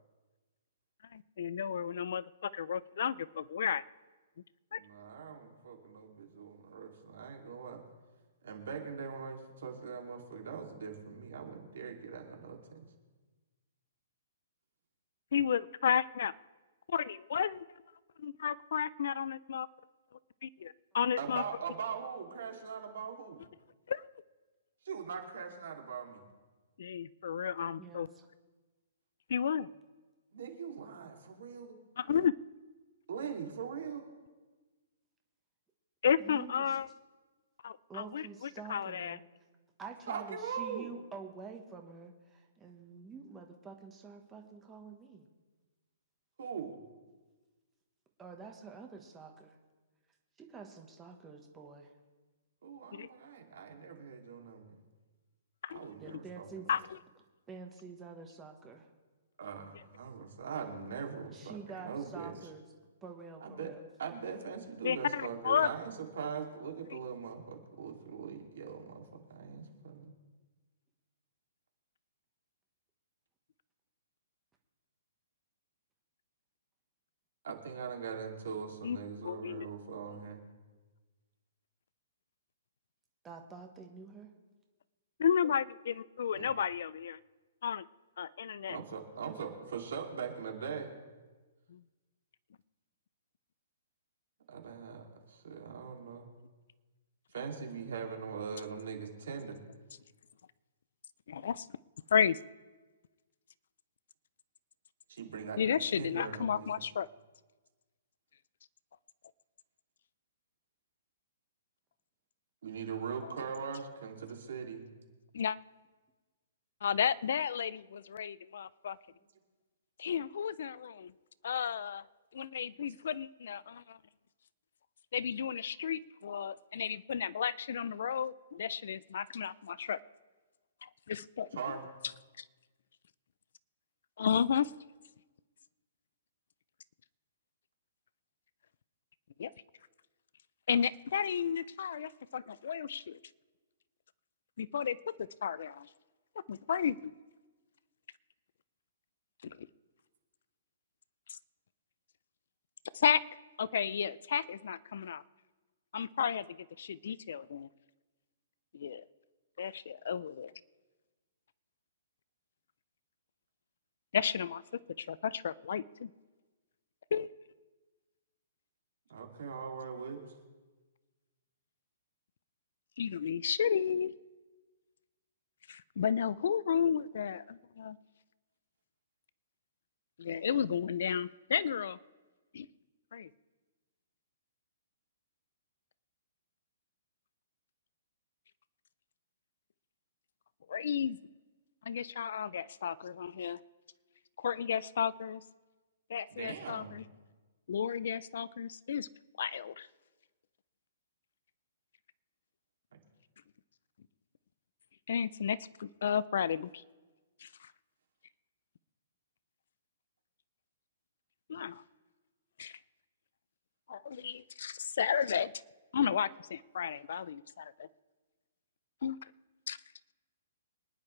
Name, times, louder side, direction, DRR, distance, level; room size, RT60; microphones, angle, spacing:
voice 1, 1.1-3.8 4.7-4.8 15.3-16.3 16.9-17.6 18.2-19.7 20.4-21.4 23.9-24.0 26.8-28.1 29.3-29.7 32.0-32.3 36.0-36.9 37.6-38.3 38.7-39.2 52.9-53.1 55.6-55.9 56.7-56.8 64.8-65.7 66.9-67.0 78.8-79.0 79.2-79.7 85.2-87.2 87.6-87.8 88.2-88.8 91.7-91.8 101.3-101.7 102.1-102.4 105.6-107.1 113.2-113.3 115.3-115.6 116.8-119.0 120.0-121.1 121.4-122.0 122.3-124.0 125.1-130.0 130.8-131.8 134.2-134.7 139.4-139.5 140.7-143.2 144.6-145.9 146.5-147.1 149.4-149.7 152.9-153.2 153.6-155.2 155.9-157.7 158.7-159.0 159.6-160.5 164.1-164.6 165.0-166.1 167.1-167.3 173.0-174.1 175.7-178.0 180.2-182.0 182.5-182.7 183.1-183.3 190.7-191.2 191.9-193.6 194.4-195.4 196.1-197.0 197.7-199.1 199.4-199.9 205.1-206.8 207.4-207.7 211.5-211.8 212.6-212.8 213.9-215.5 215.9-217.9 219.0-219.2 219.7-219.8, left 8 dB, 65° left, 20 dB, 0.4 m, -32 dB
voice 2, 4.7-7.8 8.4-12.8 21.2-23.4 24.8-26.3 30.3-31.8 33.1-34.1 40.1-40.9 46.4-46.8 52.6-54.8 55.7-56.7 59.4-62.3 63.4-63.7 64.0-70.1 77.4-80.4 86.3-86.5 88.7-91.0 94.5-96.3 97.3-99.6 105.1-105.6 105.9-106.7 112.6-114.8 131.5-131.9 169.1-170.2 196.3-197.0, right 6 dB, 70° right, 2 dB, 2.6 m, -41 dB
voice 3, 27.8-28.3 36.2-36.8 37.9-39.2 39.8-45.3 48.2-49.6 50.4-51.9 56.0-56.7 57.5-58.9 61.3-62.6 63.0-63.8 83.2-84.3, right 5 dB, 10° right, 2 dB, 1.2 m, -48 dB
25.5 x 10.5 x 3.3 m, 1.3 s
hypercardioid pair, 165°, 0 cm